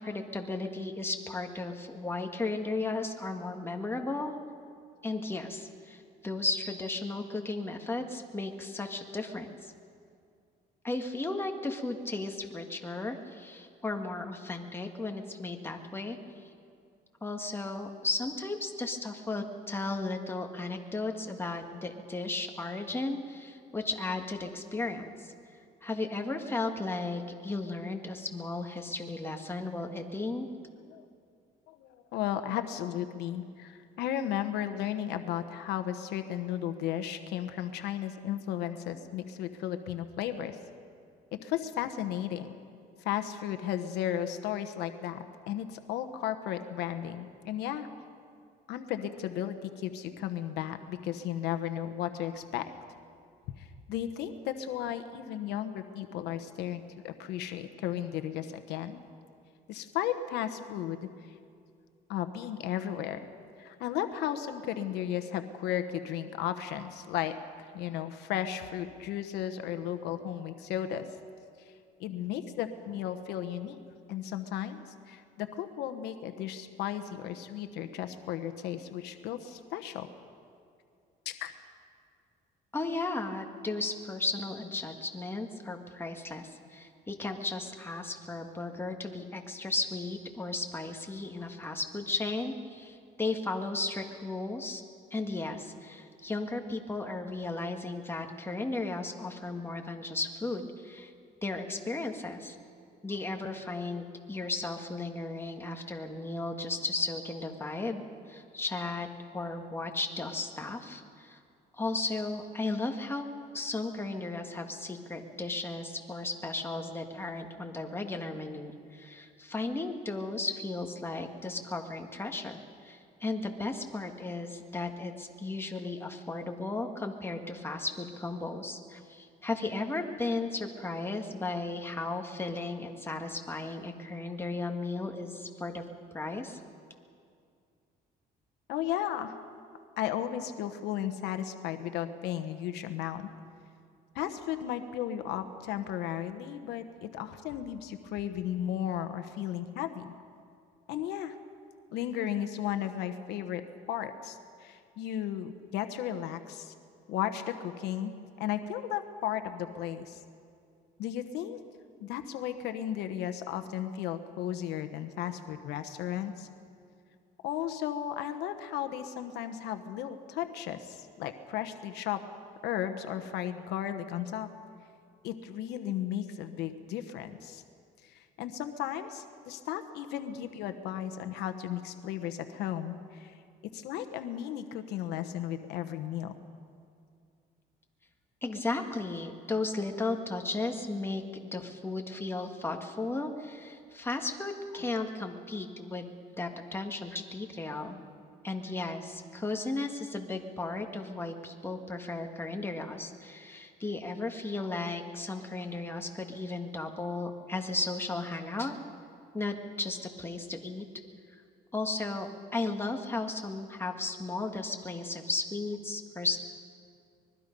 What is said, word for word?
Unpredictability is part of why carinderias are more memorable. And yes, those traditional cooking methods make such a difference. I feel like the food tastes richer or more authentic when it's made that way. Also, sometimes the stuff will tell little anecdotes about the dish origin, which add to the experience. Have you ever felt like you learned a small history lesson while eating? Well, absolutely. I remember learning about how a certain noodle dish came from China's influences mixed with Filipino flavors. It was fascinating. Fast food has zero stories like that, and it's all corporate branding. And yeah, unpredictability keeps you coming back because you never know what to expect. Do you think that's why even younger people are starting to appreciate carinderias again? Despite fast food uh, being everywhere, I love how some carinderias have quirky drink options like, you know, fresh fruit juices or local homemade sodas. It makes the meal feel unique, and sometimes the cook will make a dish spicy or sweeter just for your taste, which feels special. Oh, yeah, those personal adjustments are priceless. You can't just ask for a burger to be extra sweet or spicy in a fast food chain. They follow strict rules. And yes, younger people are realizing that carinderias offer more than just food, they're experiences. Do you ever find yourself lingering after a meal just to soak in the vibe, chat, or watch the staff? Also, I love how some grinders have secret dishes or specials that aren't on the regular menu. Finding those feels like discovering treasure. And the best part is that it's usually affordable compared to fast food combos. Have you ever been surprised by how filling and satisfying a Carinderia meal is for the price? Oh, yeah. I always feel full and satisfied without paying a huge amount. Fast food might fill you up temporarily, but it often leaves you craving more or feeling heavy. And yeah, lingering is one of my favorite parts. You get to relax, watch the cooking, and I feel that part of the place. Do you think that's why carinderias often feel cozier than fast food restaurants? Also, I love how they sometimes have little touches, like freshly chopped herbs or fried garlic on top. It really makes a big difference. And sometimes, the staff even give you advice on how to mix flavors at home. It's like a mini cooking lesson with every meal. Exactly. Those little touches make the food feel thoughtful. Fast food can't compete with that attention to detail. And yes, coziness is a big part of why people prefer carinderias. Do you ever feel like some carinderias could even double as a social hangout, not just a place to eat? Also, I love how some have small displays of sweets or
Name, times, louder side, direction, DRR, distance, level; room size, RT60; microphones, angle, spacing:
voice 1, 0.0-4.3 5.0-9.7 10.8-16.2 17.2-25.3 25.8-30.5 82.7-94.8 95.1-101.1 101.4-102.6 103.0-108.0 108.3-111.4 111.7-113.3 113.5-135.8 136.1-136.6 188.4-191.2 191.5-196.1 196.4-198.0 198.4-208.8 209.3-210.8 211.7-216.4, left 3 dB, 15° left, 3 dB, 1.8 m, -35 dB
voice 2, 31.7-40.6 41.3-42.5 43.0-47.9 48.7-52.6 53.6-59.0 59.7-61.1 62.1-63.3 63.6-71.0 72.0-73.8 74.1-80.1 81.2-81.5 138.7-139.4 140.0-143.3 144.1-150.1 150.9-151.3 151.9-153.6 153.9-156.7 157.1-160.2 161.0-161.6 162.0-166.5 167.4-172.2 172.6-174.5 175.2-177.6 178.0-183.3 183.7-186.3 194.8-194.9, left 11 dB, 85° left, 8 dB, 1.1 m, -35 dB
24.5 x 21.0 x 5.4 m, 2.3 s
cardioid pair, 110°, 17 cm